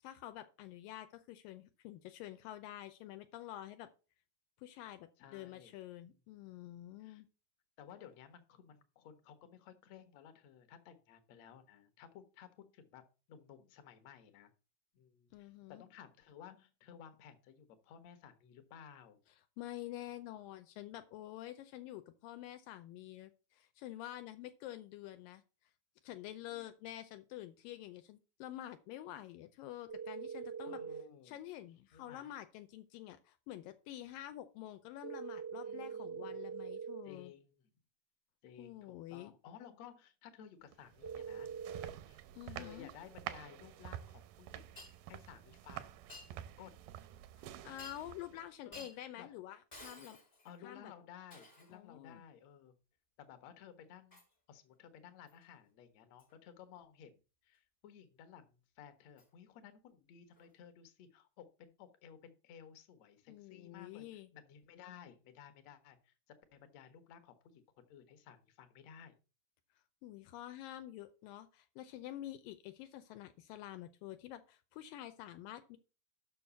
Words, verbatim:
ถ้าเขาแบบอนุญาตก็คือเชิญถึงจะเชิญเข้าได้ใช่ไหมไม่ต้องรอให้แบบผู้ชายแบบใช่เดินมาเชิญอืมแต่ว่าเดี๋ยวนี้มันคือมันคนเขาก็ไม่ค่อยเคร่งแล้วล่ะเธอถ้าแต่งงานไปแล้วนะถ้าพูดถ้าพูดถึงแบบหนุ่มๆสมัยใหม่นะอืมอือหือแต่ต้องถามเธอว่าเธอวางแผนจะอยู่กับพ่อแม่สามีหรือเปล่าไม่แน่นอนฉันแบบโอ๊ยถ้าฉันอยู่กับพ่อแม่สามีแล้วฉันว่านะไม่เกินเดือนนะฉันได้เลิกแน่ฉันตื่นเที่ยงอย่างเงี้ยฉันละหมาดไม่ไหวอะเธอกับการที่ฉันจะต้องเแบบออฉันเห็นเขาใช่ไหมละหมาดกันจริงๆอ่ะเหมือนจะตีห้าหกโมงก็เริ่มละหมาดรอบแรกของวันแล้วไหมเธอจริงจริโอ้งถูกยต้องอ๋อแล้วก็ถ้าเธออยู่กับสามีอะนะอือหือ เธออย่าได้บรรยายรูปร่างของผู้หญิงให้สามีฟังกดเอารูปร่างฉันเองได้ไหมแบบ หรือว่าห้ามเราเออรูปห้ามแบบร่างเราได้รูปอ๋อร่างเราได้เออแต่แบบว่าเธอไปนั่งเอาสมมติเธอไปนั่งร้านอาหารอะไรอย่างเงี้ยเนาะแล้วเธอก็มองเห็นผู้หญิงด้านหลังแฟนเธออุ้ยคนนั้นหุ่นดีจังเลยเธอดูสิอกเป็นอกเอวเป็นเอวสวยเซ็กโอ้ซี่มากเลยยแบบนี้ไม่ได้ไม่ได้ไม่ได้จะไปบรรยายรูปร่างของผู้หญิงคนอื่นให้สามีฟังไม่ได้โอ้ยข้อห้ามเยอะเนาะแล้วฉันยังมีอีกไอ้ที่ศาสนาอิสลามอะเธอที่แบบผู้ชายสามารถมี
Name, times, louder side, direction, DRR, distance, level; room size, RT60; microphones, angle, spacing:
voice 1, 0.0-3.9 4.6-7.3 15.3-15.8 19.6-25.4 26.0-30.8 31.2-37.3 38.6-39.3 42.3-42.9 47.4-50.2 50.6-50.9 51.7-52.2 63.3-64.3 70.0-75.8, left 13 dB, 80° left, 9 dB, 2.3 m, -48 dB
voice 2, 5.2-5.8 7.0-7.2 7.8-13.0 13.3-14.5 14.9-19.2 30.6-31.4 31.9-32.3 35.6-36.4 37.0-37.7 38.4-41.5 42.0-44.7 45.1-46.0 46.3-46.7 48.7-48.9 49.2-49.3 50.4-52.8 53.2-54.2 54.5-69.2, left 8 dB, 60° left, 9 dB, 2.0 m, -56 dB
sound 1, 29.9-31.0 35.0-37.0 41.0-41.9, right 6 dB, 65° right, 1.0 m, -43 dB
sound 2, 40.7-48.5, right 12 dB, 85° right, 2.6 m, -49 dB
Shatter, 44.8-44.9 46.1-46.3 47.8-48.2 48.7-49.0 49.7-50.6 51.3-51.8 54.1-54.3 55.3-55.4 56.2-56.3 59.2-59.3 60.4-60.5, left 2 dB, 20° left, 1.1 m, -54 dB
7.0 x 6.3 x 6.9 m, 0.33 s
omnidirectional pair, 4.1 m